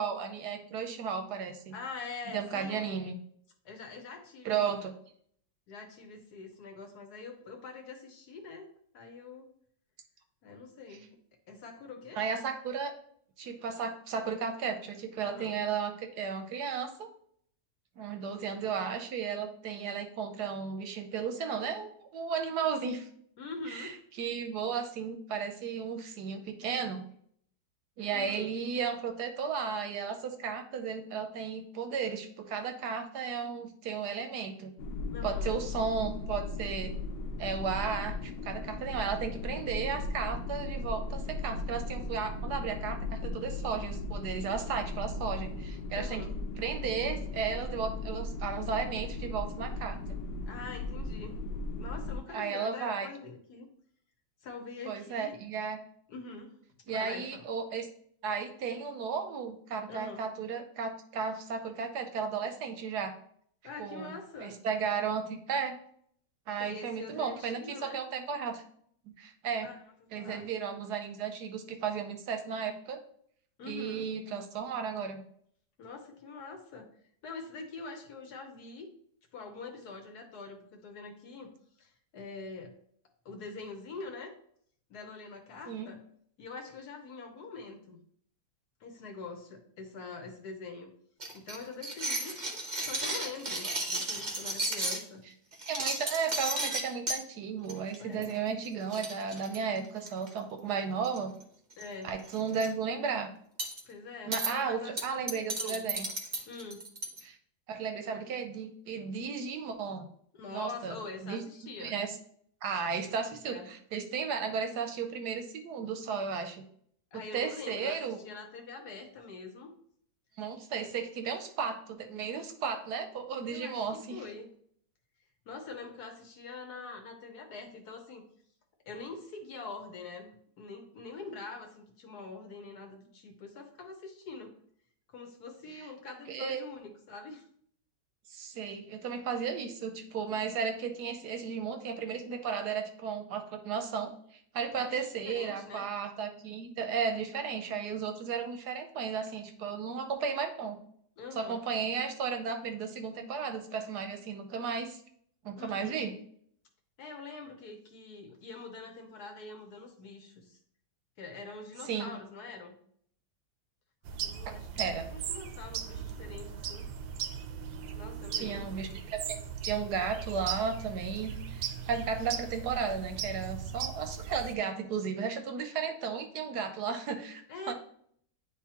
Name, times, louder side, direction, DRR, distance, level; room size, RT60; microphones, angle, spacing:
voice 1, 0.0-1.7 2.3-3.2 4.4-4.9 12.2-12.9 13.4-17.1 18.0-23.1 23.7-23.9 24.2-27.0 28.0-34.7 35.2-36.9 37.4-46.2 46.6-50.0 52.3-53.1 54.9-55.8 56.9-57.9 58.2-63.1 63.8-64.1 64.4-65.8 66.5-68.6 69.1-69.7 70.1-73.0 73.6-75.2 85.7-85.9 95.7-101.3 102.0-103.3 104.3-106.1 107.2-107.4 107.7-110.1 110.5-111.0 111.2-111.4 111.8-112.1 112.6-113.6 113.9-116.6 117.1-118.2 120.4-124.2 135.8-135.9 136.3-136.6 138.3-150.8 151.4-155.0 155.4-156.2 161.9-162.1 164.4-165.1 168.4-177.7, right 6 dB, 65° right, 6 dB, 1.2 m, -34 dB
voice 2, 1.7-3.0 3.6-4.7 5.7-8.7 8.9-9.5 10.4-11.2 11.5-12.2 15.2-15.6 18.4-18.9 23.4-23.9 28.1-28.5 35.1-35.5 45.9-46.3 50.5-51.4 51.8-53.7 54.4-55.4 56.1-56.5 56.9-57.5 59.9-60.2 63.6-64.6 66.6-68.0 69.6-69.8 70.1-70.5 73.6-74.1 75.8-76.9 77.2-78.9 79.3-81.5 81.8-82.7 83.2-84.3 84.9-86.0 86.4-88.0 88.8-90.9 91.3-95.2 98.0-98.4 101.8-102.1 103.8-105.9 106.5-106.8 110.3-112.0 113.1-113.7 117.1-119.7 123.5-124.5 125.5-128.2 128.9-134.5 135.1-137.4 144.7-145.9 151.2-151.6 155.6-156.0 157.0-160.6 161.2-162.8 164.2-166.9 167.9-168.9 177.5-177.7, left 4 dB, 65° left, 4 dB, 1.2 m, -44 dB
sound 1, 34.8-52.2, left 2 dB, 80° left, 1.3 m, -37 dB
sound 2, 91.2-95.0 95.5-97.2 97.7-98.0 98.2-98.4 98.6-98.7 98.9-100.3 101.0-101.4 101.7-101.9 102.2-102.7 103.6-103.8 104.3-104.5 105.0-107.2, right 2 dB, 35° right, 0.7 m, -34 dB
sound 3, 164.0-174.5, right 8 dB, 85° right, 1.3 m, -38 dB
9.5 x 3.4 x 2.9 m, 0.64 s
omnidirectional pair, 2.0 m